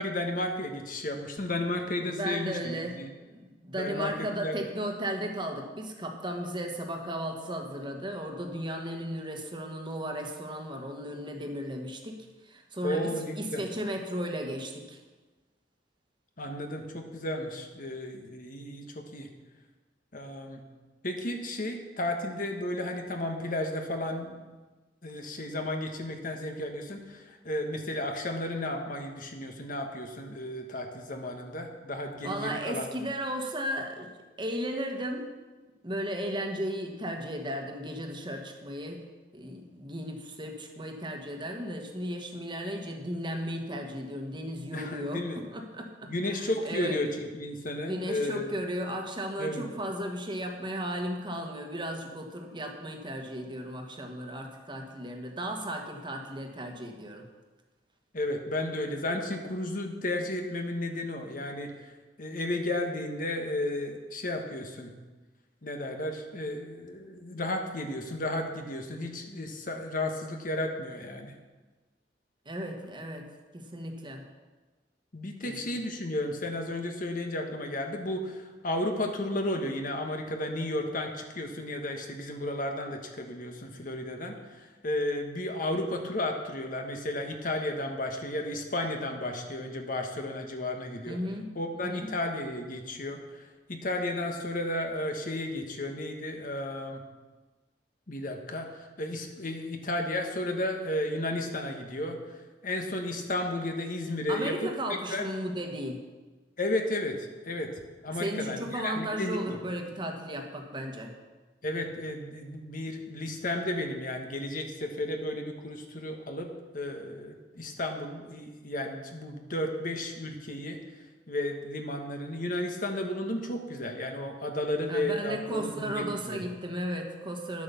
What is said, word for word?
bir Danimarka'ya geçiş yapmıştım. Danimarka'yı da sevmiştim. Ben de öyle. Danimarka'da Tekne Otel'de kaldık biz. Kaptan bize sabah kahvaltısı hazırladı. Orada dünyanın en ünlü restoranı Nova restoran var. Onun önüne demirlemiştik. Sonra Oo, İs İsveç'e metro ile geçtik. Anladım. Çok güzelmiş. Ee, iyi, çok iyi. Ee, peki şey tatilde böyle hani tamam plajda falan şey zaman geçirmekten zevk alıyorsun. Ee, mesela akşamları ne yapmayı düşünüyorsun? Ne yapıyorsun e, tatil zamanında? Daha Valla eskiden olsa eğlenirdim. Böyle eğlenceyi tercih ederdim. Gece dışarı çıkmayı, giyinip süslenip çıkmayı tercih ederdim de şimdi yaşım ilerleyince dinlenmeyi tercih ediyorum. Deniz yoruyor. Değil mi? Güneş çok yoruyor evet. Çünkü insanı. Güneş ee, çok yoruyor. Akşamları evet. Çok fazla bir şey yapmaya halim kalmıyor. Birazcık oturup yatmayı tercih ediyorum akşamları artık tatillerinde. Daha sakin tatilleri tercih ediyorum. Evet ben de öyle. Zaten kruzu tercih etmemin nedeni o. Yani e, eve geldiğinde e, şey yapıyorsun. Ne derler? E, rahat geliyorsun, rahat gidiyorsun. Hiç e, rahatsızlık yaratmıyor yani. Evet, evet. Kesinlikle. Bir tek şeyi düşünüyorum. Sen az önce söyleyince aklıma geldi. Bu Avrupa turları oluyor. Yine Amerika'da New York'tan çıkıyorsun ya da işte bizim buralardan da çıkabiliyorsun Florida'dan. Ee, bir Avrupa turu attırıyorlar. Mesela İtalya'dan başlıyor ya da İspanya'dan başlıyor. Önce Barcelona civarına gidiyor. Hı hı. Oradan İtalya'ya geçiyor. İtalya'dan sonra da şeye geçiyor. Neydi? Bir dakika. İtalya sonra da Yunanistan'a gidiyor. En son İstanbul ya da İzmir'e Amerika kalkışımı mı dediğin? Evet evet. evet. Amerika'dan. Senin için çok avantajlı olur böyle bir tatil yapmak bence. Evet, bir listemde benim yani gelecek sefere böyle bir kruz turu alıp İstanbul yani bu dört beş ülkeyi ve limanlarını Yunanistan'da bulundum çok güzel yani o adaları. Ha, ben de Costa Rodos'a gittim evet Costa Rodos.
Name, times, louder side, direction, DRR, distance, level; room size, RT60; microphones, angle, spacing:
voice 1, 0.0-3.1 3.8-4.6 12.8-13.6 16.4-19.3 20.1-20.6 21.0-24.4 25.0-32.9 44.7-45.4 46.1-48.6 49.4-49.6 58.1-61.7 62.2-64.9 65.6-71.3 75.1-91.2 91.5-93.4 93.7-97.0 98.1-102.4 102.6-104.7 105.1-105.2 106.6-109.6 111.6-120.8 121.3-126.4, left 1 dB, 50° left, 4 dB, 1.4 m, -33 dB
voice 2, 2.0-3.0 3.4-12.2 12.5-13.1 13.4-15.0 32.2-34.1 34.4-35.3 35.8-39.0 39.3-45.2 45.5-47.0 47.9-57.3 72.4-73.3 73.5-74.2 75.4-75.6 91.1-91.5 91.8-92.0 104.3-106.0 108.1-111.1 124.9-127.6, equal, 25° right, 3 dB, 1.4 m, -35 dB
11.0 x 8.2 x 6.9 m, 1.3 s
head